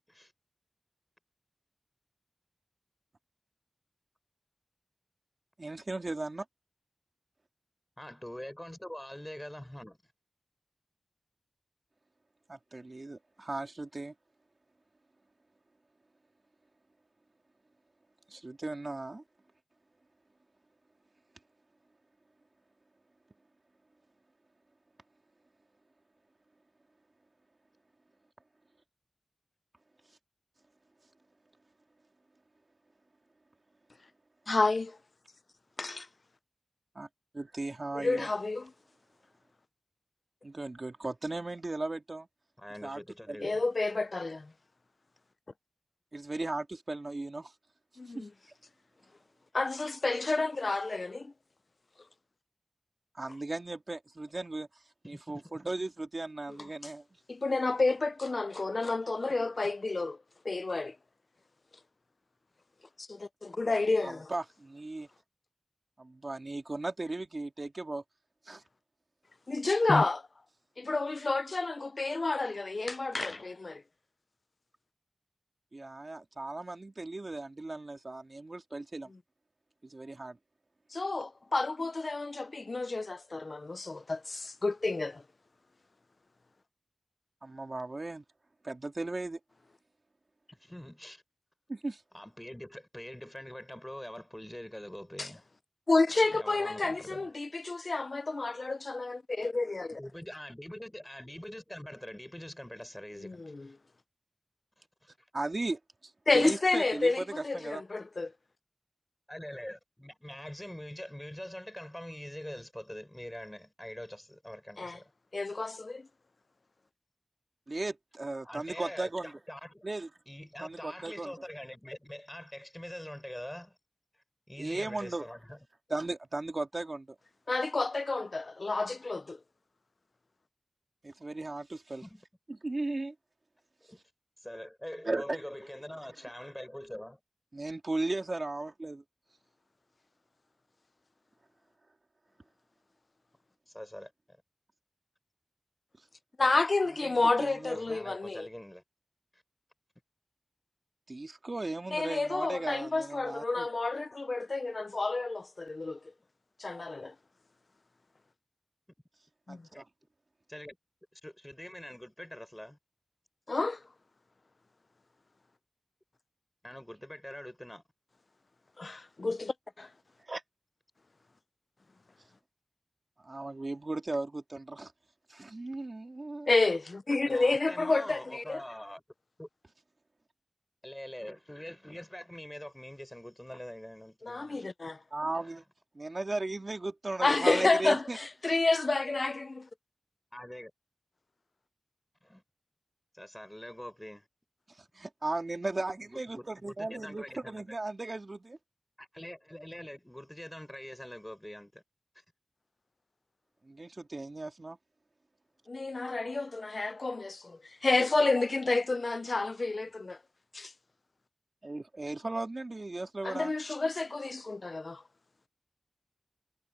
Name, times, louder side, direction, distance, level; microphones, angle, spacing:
voice 1, 5.6-6.4 12.5-14.1 18.3-19.2 36.9-37.1 37.3-38.3 40.4-42.3 42.8-43.0 43.3-43.5 46.1-47.5 48.0-48.2 53.1-57.0 64.0-65.1 66.0-68.0 68.4-68.6 75.7-79.1 79.8-80.4 87.4-88.2 88.6-89.4 91.7-92.0 105.3-107.8 117.7-119.3 119.8-120.1 120.6-121.3 124.6-125.3 125.9-127.2 131.0-132.0 132.5-133.1 135.0-135.4 137.5-139.0 147.0-148.0 151.1-153.7 159.5-159.8 170.3-170.4 173.2-174.9 175.3-176.5 185.1-185.6 185.9-188.2 194.7-198.6 203.6-204.8 211.6-213.5, right 2 dB, 60° right, 3.0 m, -37 dB
voice 2, 8.0-10.0 42.6-43.6 55.0-55.4 90.6-91.2 92.1-95.5 96.3-97.3 99.9-103.7 104.8-105.1 109.3-115.1 118.4-119.9 120.3-123.8 124.1-125.6 132.0-132.2 133.9-134.0 134.4-137.2 143.7-144.4 147.7-148.8 149.3-149.4 159.7-159.9 160.5-160.8 161.1-162.8 166.6-167.8 177.3-179.0 179.4-179.5 180.8-184.6 190.3-190.7 192.2-192.4 193.1-194.3 196.3-197.7 199.0-201.8 202.2-202.3, left 1 dB, 15° left, 7.1 m, -44 dB
voice 3, 34.5-35.0 35.8-36.1 37.9-38.7 43.4-44.5 48.0-48.3 49.5-51.3 57.3-60.2 60.4-61.0 63.0-64.3 69.5-70.2 70.8-73.8 80.9-85.2 95.2-95.3 95.9-100.0 103.2-103.7 106.3-108.3 114.8-115.0 115.3-116.1 127.5-129.4 146.4-148.5 151.9-156.0 156.6-157.1 159.5-159.6 163.5-163.8 168.8-169.9 176.5-178.6 184.2-185.0 187.2-189.7 205.7-210.2 210.5-210.7 213.2-215.0, left 3 dB, 75° left, 0.6 m, -30 dB
wide cardioid pair, 45°, 0 cm